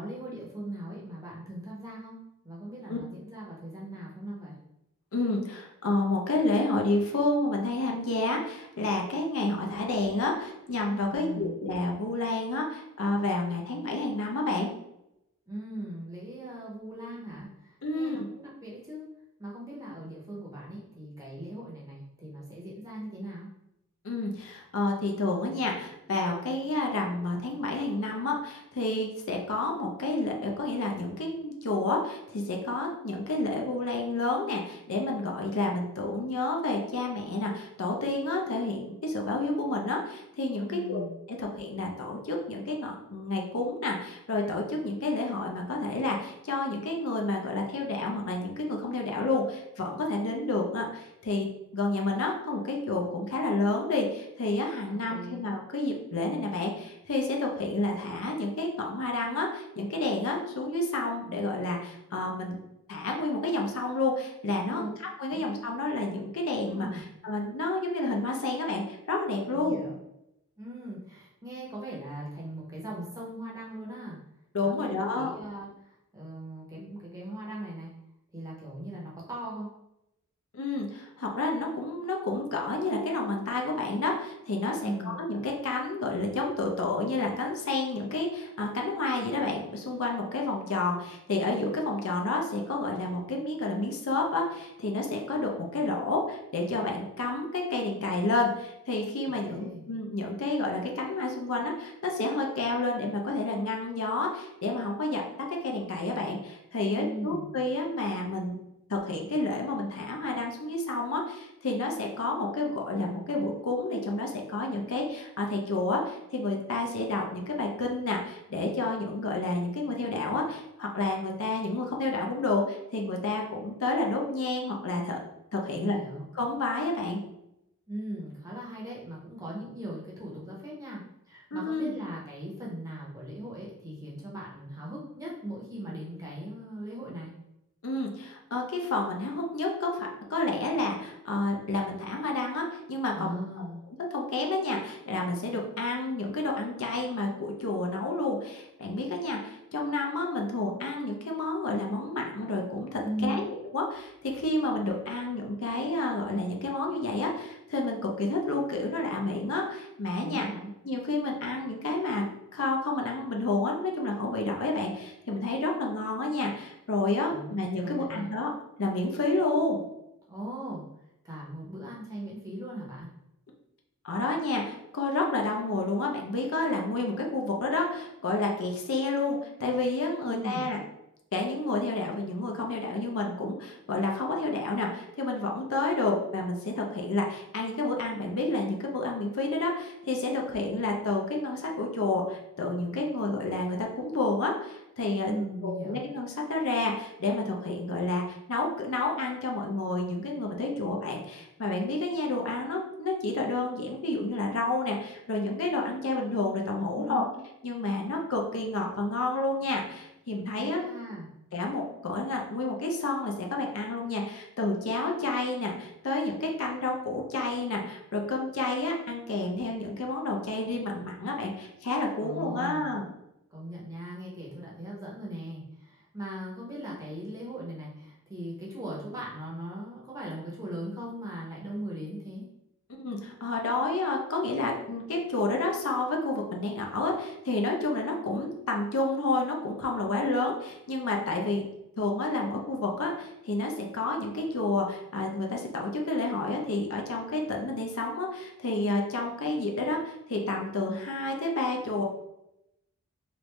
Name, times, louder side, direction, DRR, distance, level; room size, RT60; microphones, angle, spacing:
voice 1, 0.0-2.2 2.4-4.6 11.1-11.5 15.5-19.0 19.4-23.5 40.7-41.1 55.1-55.5 64.6-64.9 65.3-65.4 66.7-67.0 69.5-70.0 70.6-74.2 74.6-75.7 76.1-77.9 78.3-79.7 84.8-85.2 99.5-99.8 106.9-107.5 125.7-126.3 127.9-131.0 131.3-137.3 143.1-143.8 153.0-153.4 160.2-160.7 167.3-167.5 167.8-168.3 170.3-170.8 171.2-173.1 180.2-180.7 195.2-196.0 206.9-207.4 210.6-211.3 222.2-222.9 223.5-232.4, right 1 dB, 15° right, -4 dB, 0.7 m, -39 dB
voice 2, 5.1-14.7 17.8-18.3 24.0-41.0 41.4-51.5 51.7-62.6 62.9-64.8 65.2-69.8 74.5-75.3 80.5-108.6 108.9-125.2 125.5-126.0 126.3-127.2 131.5-131.9 137.8-143.4 144.1-160.5 160.8-162.2 162.5-168.5 168.8-169.8 174.0-180.8 181.3-195.3 195.6-207.2 207.6-210.8 211.5-223.1 233.0-241.7 242.0-252.0, left 2 dB, 65° left, 1 dB, 0.6 m, -30 dB
3.1 x 2.6 x 3.2 m, 0.84 s
head